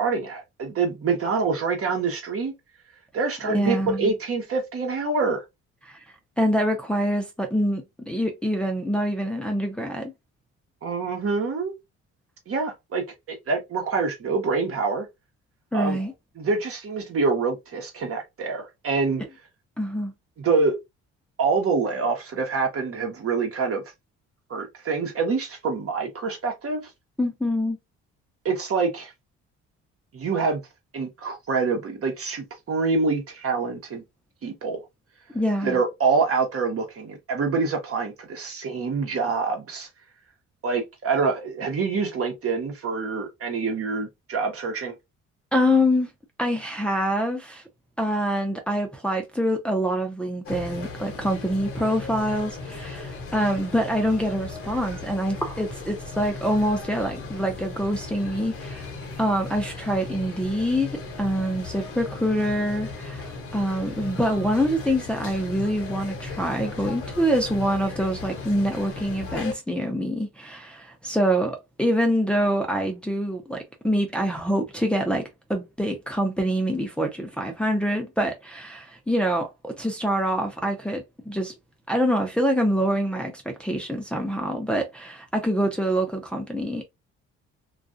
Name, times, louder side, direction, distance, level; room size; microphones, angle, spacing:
voice 1, 0.0-2.5 3.1-5.4 10.8-11.7 12.5-15.1 15.7-16.0 16.4-19.2 20.4-20.8 21.4-23.8 24.5-26.8 28.4-29.1 30.1-30.6 30.9-34.0 34.4-34.8 35.6-39.9 40.6-44.9, right 4 dB, 50° right, 1.0 m, -26 dB
voice 2, 3.4-4.1 5.9-6.0 6.4-10.1 15.7-16.1 19.8-20.1 27.2-27.8 35.3-35.8 45.5-46.1 46.4-47.6 48.0-58.9 59.2-81.5 81.9-86.8, equal, 5° left, 0.6 m, -25 dB
sound 1, 50.5-69.5, left 3 dB, 50° left, 0.9 m, -36 dB
2.5 x 2.3 x 2.5 m
cardioid pair, 85°, 29 cm